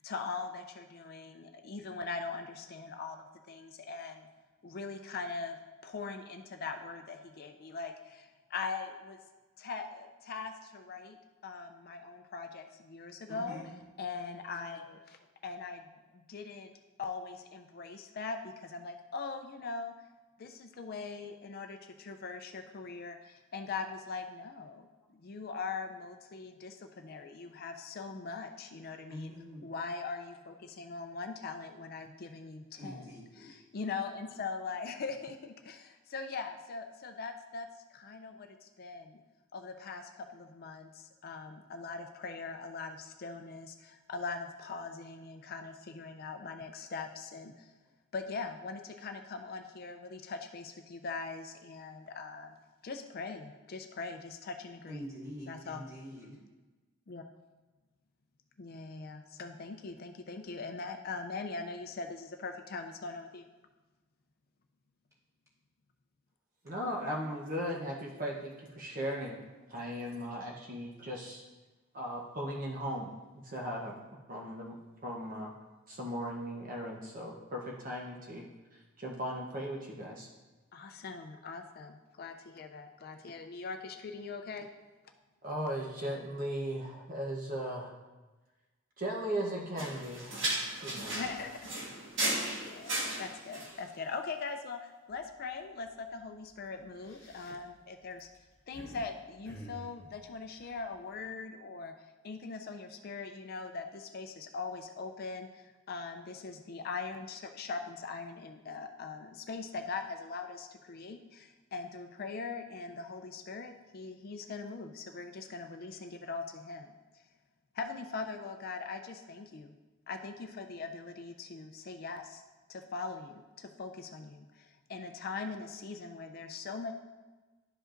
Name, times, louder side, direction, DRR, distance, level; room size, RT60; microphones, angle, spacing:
voice 1, 0.0-4.3 4.6-5.6 5.8-9.2 9.6-11.2 11.4-13.6 14.0-16.7 17.0-19.9 20.4-29.3 29.6-33.1 33.4-39.2 39.5-47.7 48.1-52.5 52.8-55.0 55.5-55.8 57.1-57.2 58.6-63.4 80.7-84.7 91.1-91.7 92.6-98.3 98.7-101.9 102.2-116.9 117.7-119.7 120.1-122.4 122.7-126.9, left 4 dB, 45° left, 6 dB, 0.4 m, -41 dB
voice 2, 13.3-13.8 29.1-29.7 32.8-33.5 54.9-56.4, equal, 15° right, -8 dB, 2.2 m, -45 dB
voice 3, 66.6-69.4 69.7-71.4 71.9-73.1 73.4-73.9 74.3-74.8 75.0-75.5 75.9-78.5 79.0-80.3 85.4-88.0 89.0-91.2, equal, 40° right, -2 dB, 0.9 m, -37 dB
sound 1, 89.8-93.8, right 1 dB, 60° right, 1.6 m, -35 dB
sound 2, 95.1-95.4 95.8-96.0 96.8-99.1 99.4-101.3, right 1 dB, 20° left, 2.0 m, -51 dB
12.0 x 5.2 x 2.5 m, 1.2 s
head